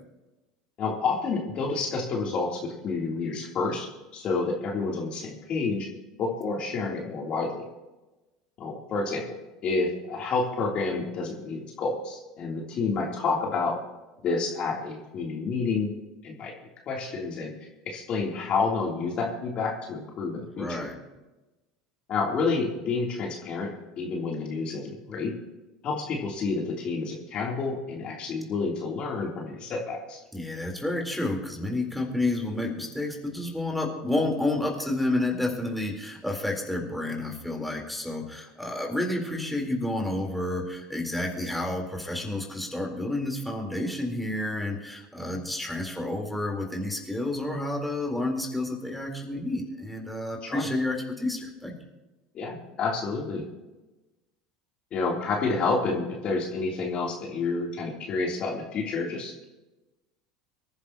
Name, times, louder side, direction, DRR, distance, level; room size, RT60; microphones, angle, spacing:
voice 1, 0.8-5.9 6.2-7.6 8.6-9.2 9.6-13.8 14.2-15.9 16.2-16.5 16.9-17.5 17.9-20.8 22.1-23.7 24.0-25.4 25.8-30.2 50.4-50.7 52.3-53.5 54.9-59.4, left 4 dB, 45° left, -1 dB, 3.3 m, -29 dB
voice 2, 20.6-21.0 30.3-51.7, left 2 dB, ahead, 0 dB, 4.0 m, -30 dB
25.0 x 11.0 x 3.0 m, 1.1 s
hypercardioid pair, 80°, 2 cm